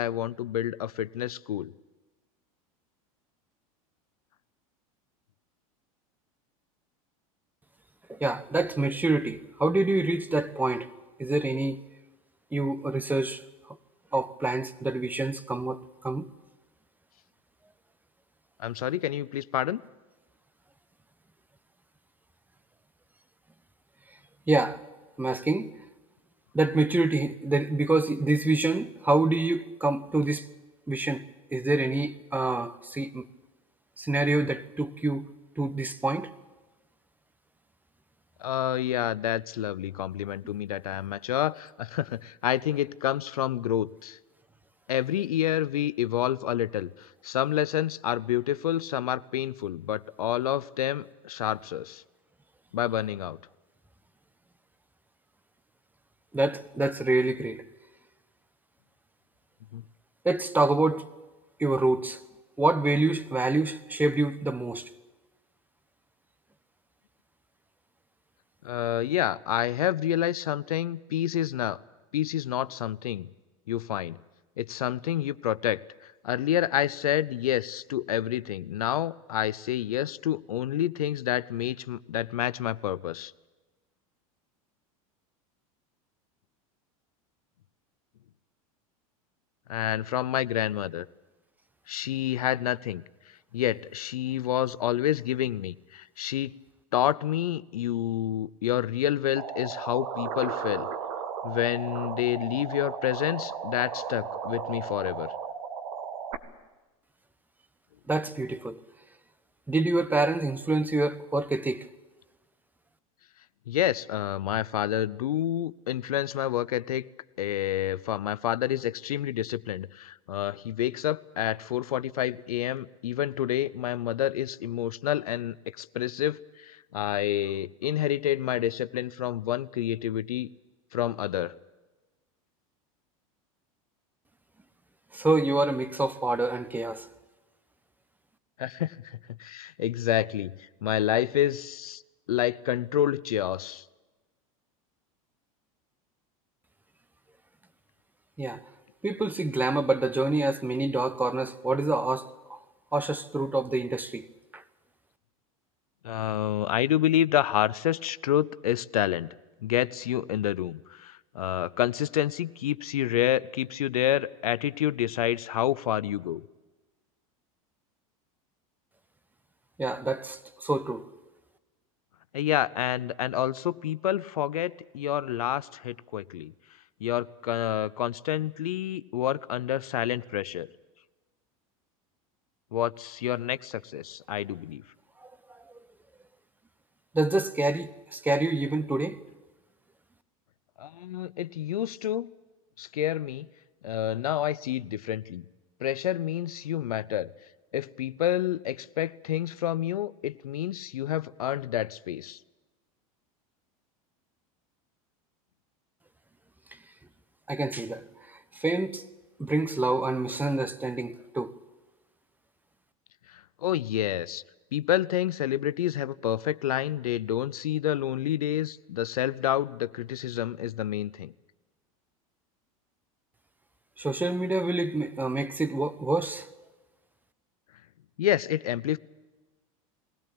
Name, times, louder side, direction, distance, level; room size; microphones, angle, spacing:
voice 1, 0.0-1.7 18.6-19.8 38.4-44.2 44.9-52.0 52.7-53.4 59.7-59.8 68.6-71.8 72.1-73.3 73.7-74.2 74.6-83.3 89.7-91.1 91.9-93.0 93.5-96.5 96.9-100.9 101.4-105.3 113.7-117.1 117.4-130.5 130.9-131.5 138.6-142.0 142.3-143.8 156.0-159.3 159.6-166.4 172.3-176.5 177.0-180.7 182.7-184.8 190.8-192.3 192.8-193.5 193.8-195.4 195.8-197.3 197.7-202.4 213.3-214.4 214.7-221.3 228.2-229.0, left 12 dB, 90° left, 0.6 m, -28 dB
voice 2, 8.1-10.9 11.2-11.8 12.5-13.8 14.1-16.3 24.5-24.8 25.2-25.7 26.5-30.5 30.9-33.3 34.0-35.3 35.6-36.3 56.3-57.6 60.2-61.1 61.6-62.2 62.6-64.9 108.1-108.8 109.7-111.9 135.1-137.1 148.4-148.6 149.0-152.6 152.9-154.3 154.5-154.6 169.8-171.1 185.2-185.3 187.1-189.2 207.5-209.0 209.4-211.5 224.0-226.5, right 2 dB, 10° right, 1.2 m, -27 dB
sound 1, 99.4-106.4, right 7 dB, 75° right, 1.9 m, -35 dB
21.5 x 17.0 x 8.6 m
hypercardioid pair, 95°, 18 cm